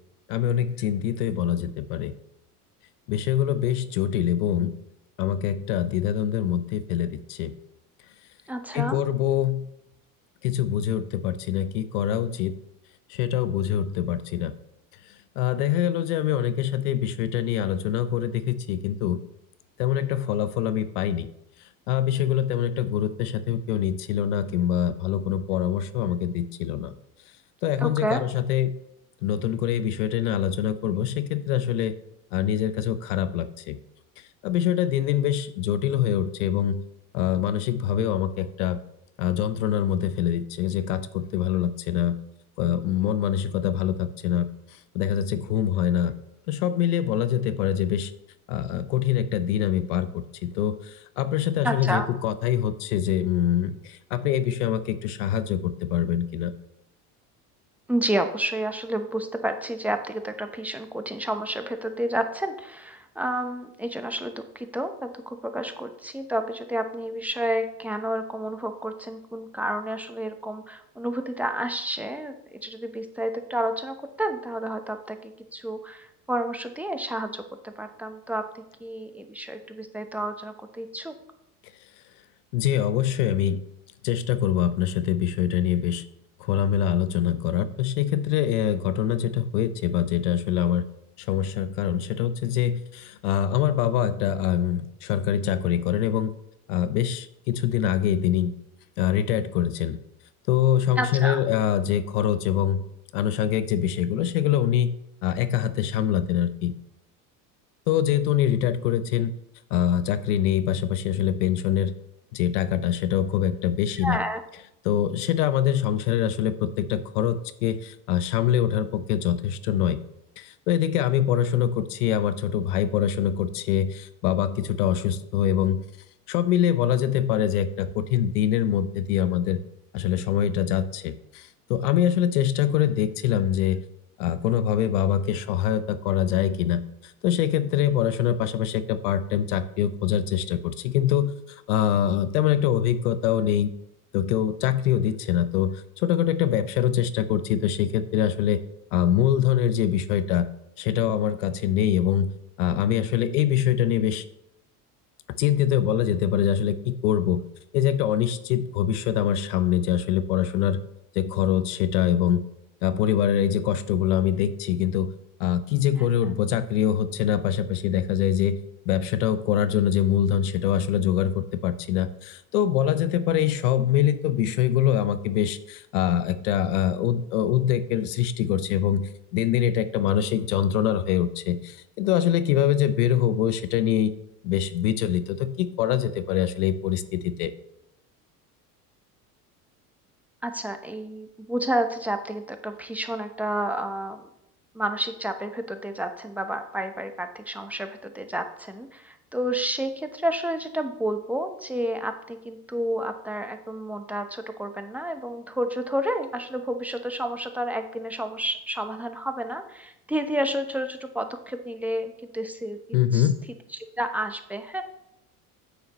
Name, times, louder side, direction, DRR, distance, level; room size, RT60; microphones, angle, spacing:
voice 1, 0.3-2.1 3.1-4.7 5.2-7.5 8.7-9.7 10.4-12.6 13.1-14.5 15.4-19.2 19.8-21.3 21.9-26.9 27.6-28.7 29.2-31.9 32.3-33.8 34.4-36.8 37.1-38.8 39.2-42.2 42.6-44.5 44.9-46.1 46.5-48.1 48.5-56.5 82.5-83.6 84.0-86.0 86.4-90.9 91.2-96.3 96.7-98.5 99.0-100.0 100.5-102.8 103.1-104.9 105.2-106.7 107.9-109.3 109.7-111.9 112.3-114.2 114.8-120.0 120.4-125.8 126.3-129.6 129.9-133.8 134.2-143.7 144.1-148.6 148.9-150.5 150.8-152.3 152.6-154.2 155.3-157.4 157.7-160.8 161.2-162.4 162.8-165.1 165.4-168.6 168.9-184.1 184.4-187.5 212.9-213.4, left 10 dB, 80° left, 13 dB, 0.7 m, -24 dB
voice 2, 8.5-9.0 27.8-28.2 51.6-52.1 57.9-81.1 101.0-101.5 114.0-114.4 166.0-166.1 190.4-194.2 194.7-212.8 213.1-213.3 214.0-214.8, right 1 dB, 5° right, 7 dB, 0.8 m, -30 dB
9.4 x 6.4 x 3.0 m, 0.81 s
hypercardioid pair, 80°, 45 cm